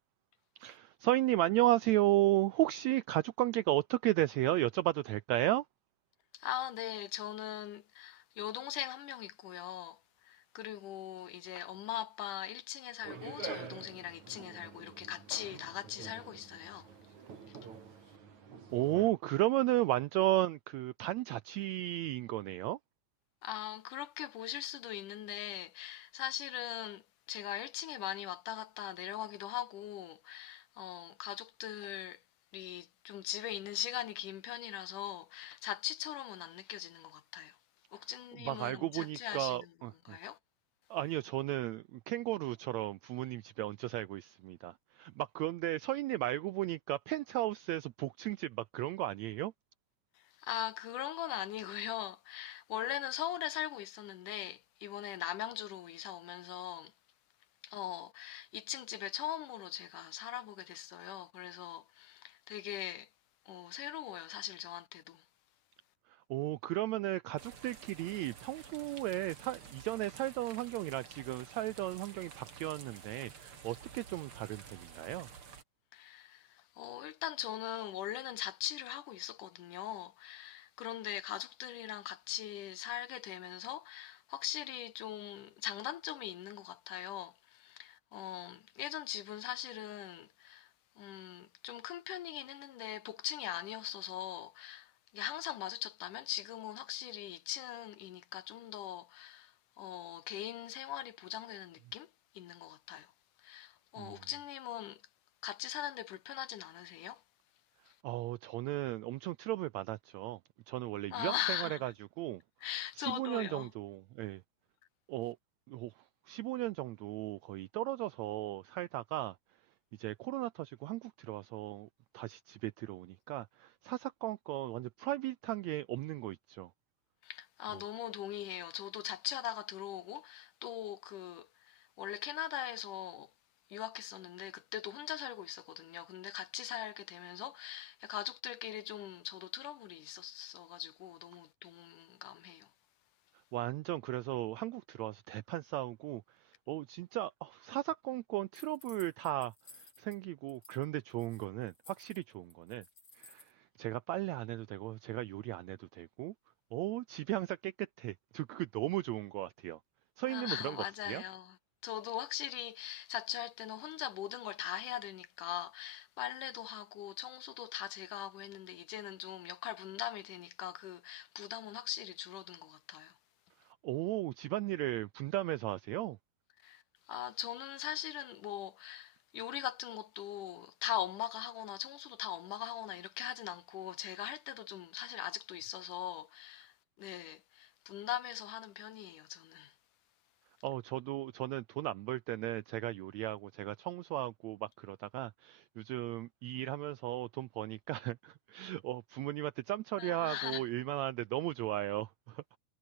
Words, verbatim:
서인님, 안녕하세요. 혹시 가족 관계가 어떻게 되세요? 여쭤봐도 될까요? 아, 네. 저는 여동생 한 명 있고요. 그리고 이제 엄마 아빠 일 층에 살고 저 여동생이랑 이 층에 살고 이렇게 같이 다 같이 살고 있어요. 오, 그러면은 완전 그 반자취인 거네요? 아, 그렇게 보실 수도 있는데 사실은 제가 일 층에 많이 왔다 갔다 내려가기도 하고 어, 가족들이 좀 집에 있는 시간이 긴 편이라서 자취처럼은 안 느껴지는 것 같아요. 막 옥진님은 알고 보니까, 자취하시는 어, 어. 건가요? 아니요, 저는 캥거루처럼 부모님 집에 얹혀 살고 있습니다. 막 그런데 서인님 알고 보니까 펜트하우스에서 복층집 막 그런 거 아니에요? 아, 그런 건 아니고요. 원래는 서울에 살고 있었는데, 이번에 남양주로 이사 오면서, 어, 이 층 집에 처음으로 제가 살아보게 됐어요. 그래서 되게, 어, 새로워요, 사실 저한테도. 오, 그러면은 가족들끼리 평소에 사- 이전에 살던 환경이랑 지금 살던 환경이 바뀌었는데 어떻게 좀 다른 편인가요? 어, 일단 저는 원래는 자취를 하고 있었거든요. 그런데 가족들이랑 같이 살게 되면서 확실히 좀 장단점이 있는 것 같아요. 어, 예전 집은 사실은 음, 좀 큰 편이긴 했는데 복층이 아니었어서 이게 항상 마주쳤다면 지금은 확실히 이 층이니까 좀 더 어, 개인 생활이 보장되는 느낌? 있는 것 같아요. 어, 음. 욱진님은 같이 사는데 불편하진 않으세요? 어, 저는 엄청 트러블 많았죠. 저는 원래 유학 아, 생활해가지고 십오 년 저도요. 정도, 예, 어, 어, 십오 년 정도 거의 떨어져서 살다가 이제 코로나 터지고 한국 들어와서 다시 집에 들어오니까 사사건건 완전 프라이빗한 게 없는 거 있죠. 아, 어, 너무 동의해요. 저도 자취하다가 들어오고 또 그 원래 캐나다에서 유학했었는데 그때도 혼자 살고 있었거든요. 근데 같이 살게 되면서 가족들끼리 좀 저도 트러블이 있었어가지고 너무 동감해요. 완전 그래서 한국 들어와서 대판 싸우고 어 진짜 어, 사사건건 트러블 다 생기고 그런데 좋은 거는 확실히 좋은 거는 제가 빨래 안 해도 되고 제가 요리 안 해도 되고 어 집이 항상 깨끗해. 저 그거 너무 좋은 것 같아요. 아, 서인님은 그런 거 없으세요? 맞아요. 저도 확실히 자취할 때는 혼자 모든 걸 다 해야 되니까 빨래도 하고 청소도 다 제가 하고 했는데 이제는 좀 역할 분담이 되니까 그 부담은 확실히 줄어든 것 같아요. 오 집안일을 분담해서 하세요? 아, 저는 사실은 뭐 요리 같은 것도 다 엄마가 하거나 청소도 다 엄마가 하거나 이렇게 하진 않고 제가 할 때도 좀 사실 아직도 있어서 네, 분담해서 하는 편이에요, 저는. 어, 저도, 저는 돈 안 벌 때는 제가 요리하고 제가 청소하고 막 그러다가 요즘 이 일 하면서 돈 버니까 어, 부모님한테 짬 처리하고 일만 하는데 너무 좋아요.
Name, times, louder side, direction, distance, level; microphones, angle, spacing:
voice 1, 0.6-5.7 18.7-22.8 38.5-40.2 40.9-49.5 66.1-75.3 104.0-104.2 108.0-110.4 110.7-111.9 112.2-112.4 112.9-114.4 115.1-115.4 115.7-119.4 120.0-121.9 122.1-126.7 143.5-152.8 153.1-156.3 156.7-159.8 160.2-160.8 161.1-161.2 173.8-176.2 190.6-202.6, right 16 dB, 90° right, 1.6 m, -35 dB
voice 2, 6.3-16.9 17.5-17.7 23.4-32.2 32.5-37.6 37.9-39.7 40.1-40.4 50.2-56.9 57.6-63.1 63.5-65.3 75.9-103.1 103.4-105.0 105.4-107.2 107.9-108.0 111.1-111.8 112.6-113.7 127.2-133.3 133.7-142.7 160.3-161.6 161.8-173.2 176.6-189.8 200.0-200.6, left 12 dB, 75° left, 2.8 m, -41 dB
sound 1, 13.0-19.1, right 6 dB, 60° right, 4.6 m, -47 dB
sound 2, 67.4-75.6, right 6 dB, 45° right, 3.1 m, -52 dB
sound 3, 148.5-150.2 150.5-150.9 151.1-153.5, left 3 dB, 35° left, 7.5 m, -57 dB
omnidirectional pair, 3.8 m